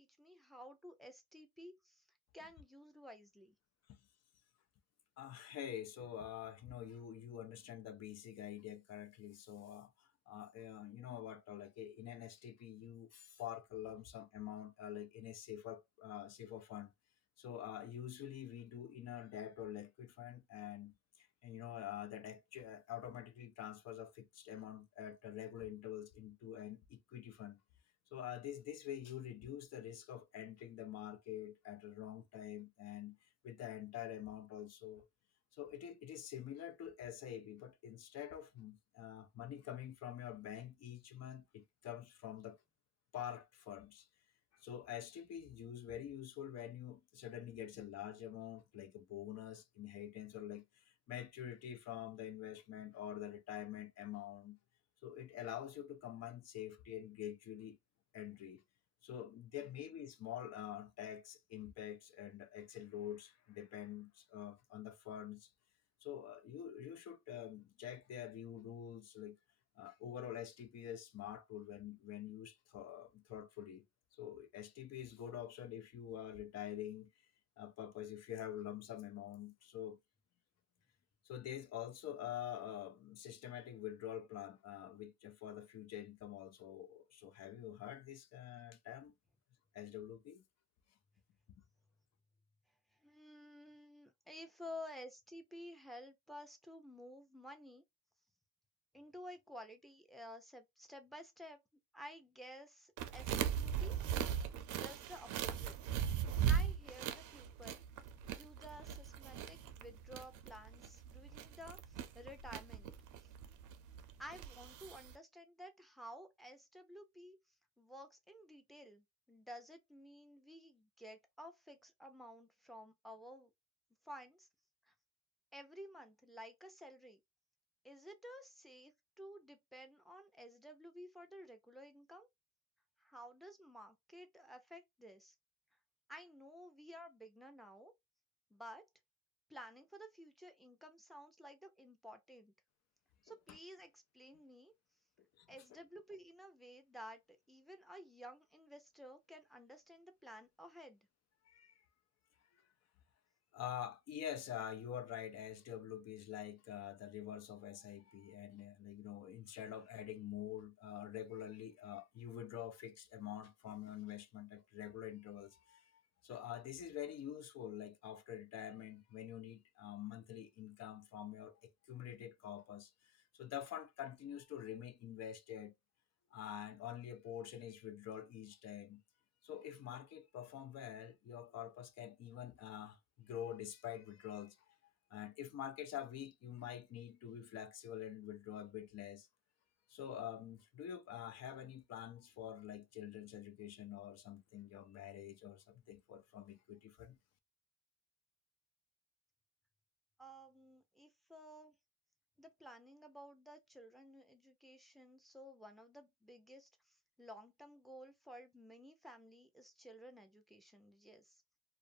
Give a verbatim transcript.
Teach me how to S T P can used wisely. Uh, hey, so uh, you know you you understand the basic idea correctly. So uh, uh, uh, you know what? Uh, like in an S T P, you park a lump sum amount uh, like in a safer uh, safer fund. So uh, usually we do in a debt or liquid fund, and and you know uh, that actu- automatically transfers a fixed amount at regular intervals into an equity fund. So uh, this this way you reduce the risk of entering the market at a wrong time and with the entire amount also. So it is, it is similar to S I P, but instead of uh, money coming from your bank each month, it comes from the parked funds. So S T P is use very useful when you suddenly gets a large amount like a bonus, inheritance, or like maturity from the investment or the retirement amount. So it allows you to combine safety and gradually entry. So there may be small uh, tax impacts and excel loads depends uh, on the funds. So uh, you you should um, check their review rules like uh, overall S T P is a smart tool when when used th- thoughtfully. So S T P is good option if you are retiring uh, purpose, if you have lump sum amount. So so there's also a, um systematic withdrawal plan uh, which for the future income also. So have you heard this uh, term S W P? Hmm, if uh, S T P help us to move money into a quality uh, step, step by step, I guess S W P does the opposite. I hear the people use the systematic withdrawal plans during the retirement. I want to understand that how S W P works in detail. Does it mean we get a fixed amount from our funds every month like a salary? Is it uh, safe to depend on S W P for the regular income? How does market affect this? I know we are beginner now, but planning for the future income sounds like the important. So please explain me S W P in a way that even a young investor can understand the plan ahead. Uh, yes, uh, you are right. S W P is like uh, the reverse of S I P, and uh, like you know, instead of adding more uh, regularly, uh, you withdraw a fixed amount from your investment at regular intervals. So uh, this is very useful, like after retirement, when you need uh, monthly income from your accumulated corpus. So the fund continues to remain invested, and only a portion is withdrawn each time. So if market perform well, your corpus can even uh, grow despite withdrawals. And if markets are weak, you might need to be flexible and withdraw a bit less. So um, do you uh, have any plans for like children's education or something, your marriage or something for from equity fund? Um, if uh, the planning about the children education, so one of the biggest long term goal for many family is children education. Yes,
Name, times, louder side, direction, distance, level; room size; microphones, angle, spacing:
voice 1, 0.0-2.0 2.3-3.5 93.0-97.8 98.9-101.6 101.9-104.0 104.7-105.8 106.5-107.8 108.3-112.9 114.2-117.4 117.8-123.5 124.0-124.5 124.9-125.0 125.5-127.2 127.8-128.9 129.2-132.3 133.0-135.3 136.1-137.9 138.5-138.8 139.5-142.5 143.2-144.7 145.5-151.1 200.2-201.7 202.4-211.4, equal, ahead, 0.5 m, -54 dB
voice 2, 5.2-16.9 17.4-27.6 28.1-33.2 33.4-35.1 35.5-42.6 43.1-44.1 44.5-54.6 55.0-57.8 58.1-58.6 59.0-65.5 66.0-69.4 69.8-73.9 74.1-77.1 77.6-80.0 81.2-89.1 89.7-90.4 91.5-91.6 143.5-143.6 145.4-145.5 151.4-151.7 152.5-152.7 153.5-165.9 166.2-175.7 176.3-179.0 179.4-184.7 185.1-189.3 189.9-197.2, left 11 dB, 60° left, 0.5 m, -47 dB
sound 1, 103.0-115.1, right 8 dB, 85° right, 0.5 m, -39 dB
2.4 x 2.0 x 2.6 m
cardioid pair, 90°, 30 cm